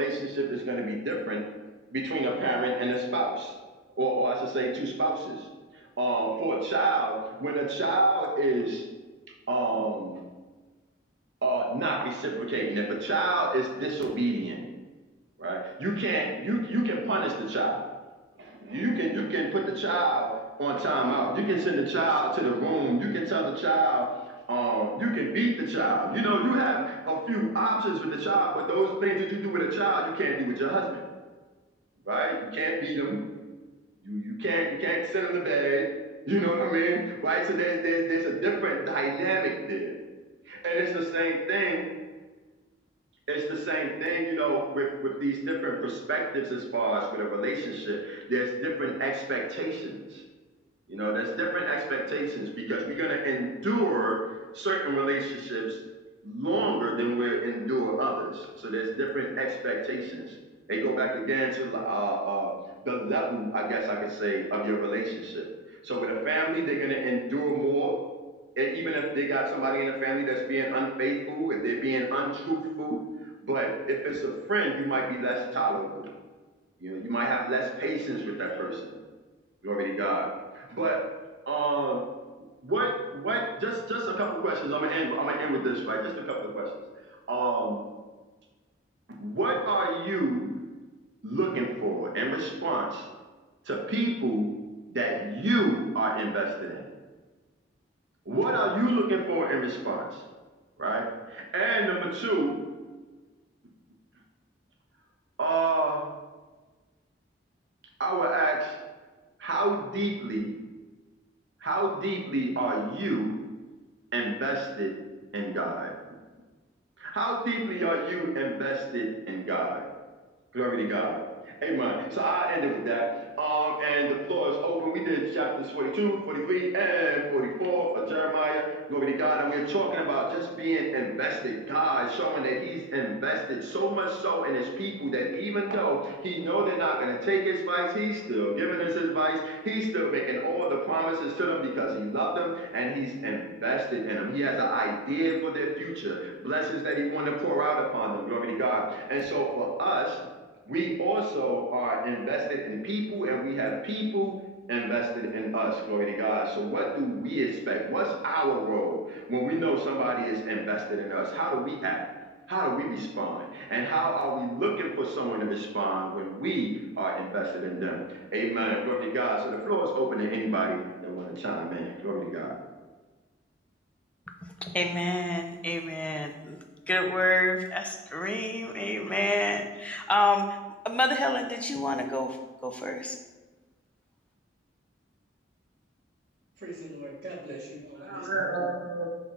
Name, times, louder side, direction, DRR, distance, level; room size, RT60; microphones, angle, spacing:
voice 1, 0.0-1.4 1.9-3.5 4.0-5.4 6.0-8.8 9.5-10.2 11.4-14.6 15.4-17.9 18.4-24.1 24.5-31.0 32.1-33.2 34.0-35.9 36.3-39.9 40.5-41.8 43.3-50.2 50.9-54.2 54.5-55.8 56.2-60.3 60.7-62.5 62.8-65.5 65.8-68.0 68.6-73.0 73.5-76.1 76.8-78.9 79.6-81.1 81.5-82.0 82.6-86.7 87.3-87.8 89.1-90.5 91.2-93.0 93.7-94.5 94.9-96.9 98.3-100.2 100.8-102.6 105.4-106.1 108.0-108.8 109.4-110.6 111.6-113.3 114.1-114.9 115.3-115.9 117.0-119.9 120.5-150.2 150.7-154.4 154.7-162.0 162.5-172.5 188.0-189.1, right 2 dB, 80° right, 1 dB, 1.1 m, -28 dB
voice 2, 174.6-176.6 176.9-180.6 180.8-182.4 182.6-183.2, left 1 dB, 10° left, 4 dB, 0.5 m, -28 dB
voice 3, 186.6-188.7, right 1 dB, 60° right, -6 dB, 1.2 m, -41 dB
4.2 x 4.1 x 5.4 m, 1.3 s
head